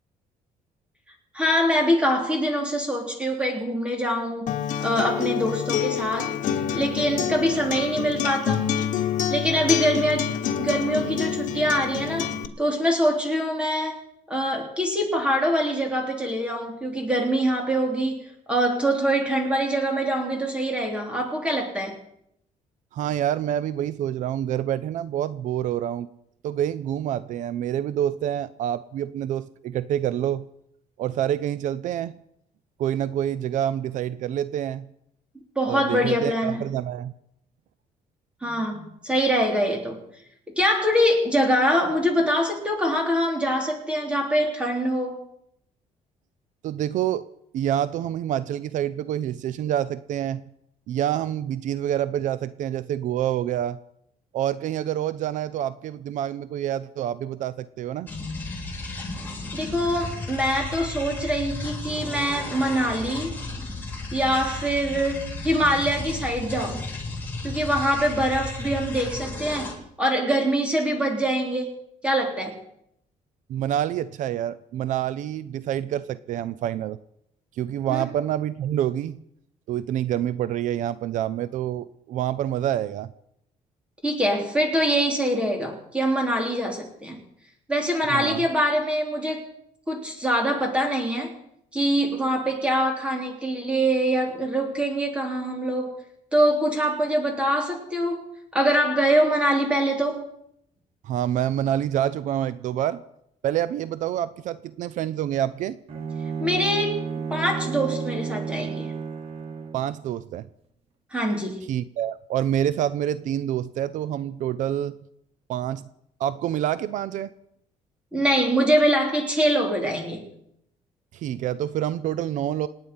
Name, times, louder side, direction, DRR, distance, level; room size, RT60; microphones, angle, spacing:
voice 1, 1.3-4.5 4.8-8.7 9.3-10.3 10.6-12.3 12.6-14.0 14.3-21.9 35.6-36.7 38.4-40.0 40.5-45.2 59.5-63.3 64.1-66.9 67.4-71.7 72.0-72.6 77.9-78.1 84.0-87.2 87.7-89.5 89.9-91.3 91.7-95.9 96.3-98.3 98.5-100.3 106.4-107.0 107.3-108.9 111.1-111.6 118.1-120.2, equal, 10° right, 2 dB, 3.5 m, -24 dB
Acoustic guitar, 4.5-12.5, left 9 dB, 65° left, 1.4 m, -27 dB
voice 2, 22.9-26.1 26.4-30.5 31.0-32.2 32.8-34.9 35.7-37.1 46.6-47.3 47.5-50.4 50.9-53.8 54.3-58.1 73.5-77.0 77.6-79.2 79.7-83.1 88.1-88.4 101.0-103.0 103.4-105.8 109.7-110.5 111.7-115.0 115.5-115.9 116.2-117.3 121.1-122.7, right 11 dB, 65° right, 16 dB, 0.5 m, -27 dB
sound 1, 58.1-69.7, left 2 dB, 15° left, 3.4 m, -34 dB
Bowed string instrument, 105.9-109.9, right 6 dB, 45° right, 1.3 m, -32 dB
27.0 x 9.4 x 5.6 m, 0.74 s
cardioid pair, 165°, 14 cm